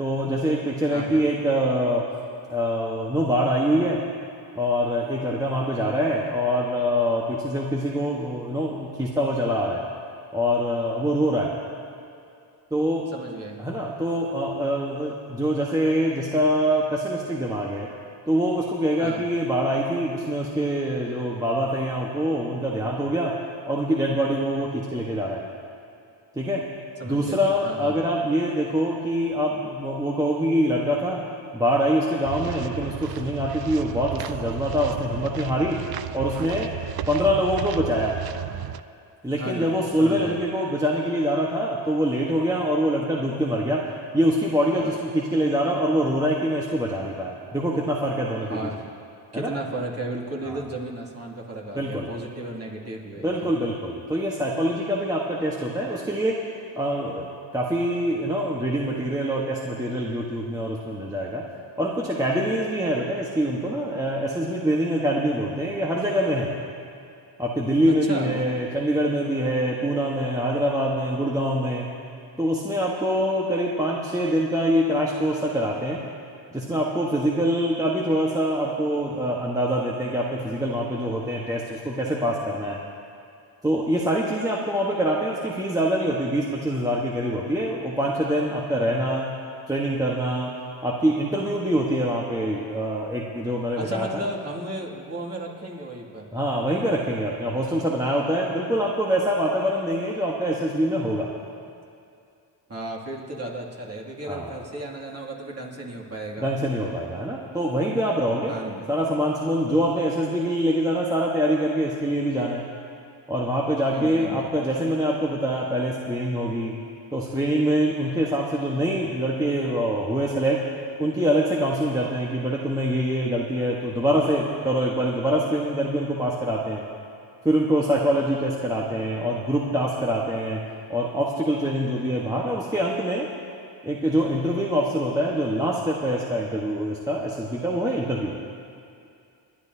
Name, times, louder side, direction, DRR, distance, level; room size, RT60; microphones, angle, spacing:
voice 1, 0.0-2.0 2.5-4.0 4.5-9.8 10.3-11.5 12.7-13.1 13.6-17.9 18.3-23.3 23.7-25.4 26.3-26.6 27.0-31.2 31.5-35.8 36.1-36.7 37.1-38.1 39.2-43.9 44.1-48.7 49.3-49.5 50.4-50.6 51.7-52.1 53.2-56.4 56.7-57.3 57.5-61.4 61.8-66.5 67.4-71.9 72.4-76.0 76.5-82.8 83.6-89.3 89.7-90.5 90.8-94.2 96.3-101.3 104.3-104.5 106.4-108.5 108.9-112.6 113.3-116.7 117.1-120.6 121.0-126.8 127.4-130.6 130.9-133.3 133.8-138.3, equal, 5° right, -3 dB, 1.3 m, -24 dB
voice 2, 0.9-1.2 13.1-13.6 19.0-19.2 27.0-27.4 27.6-28.0 39.4-39.7 40.0-40.4 44.7-44.9 48.5-48.8 49.3-53.5 67.9-68.6 93.8-96.3 102.7-106.5 108.5-108.9 113.9-114.5, right 1 dB, 30° right, -3 dB, 2.5 m, -34 dB
Anillo verde ciclista Casa de Campo, 32.2-38.8, right 10 dB, 50° right, 0.5 m, -34 dB
26.5 x 10.5 x 2.8 m, 2.4 s
cardioid pair, 70°, 50 cm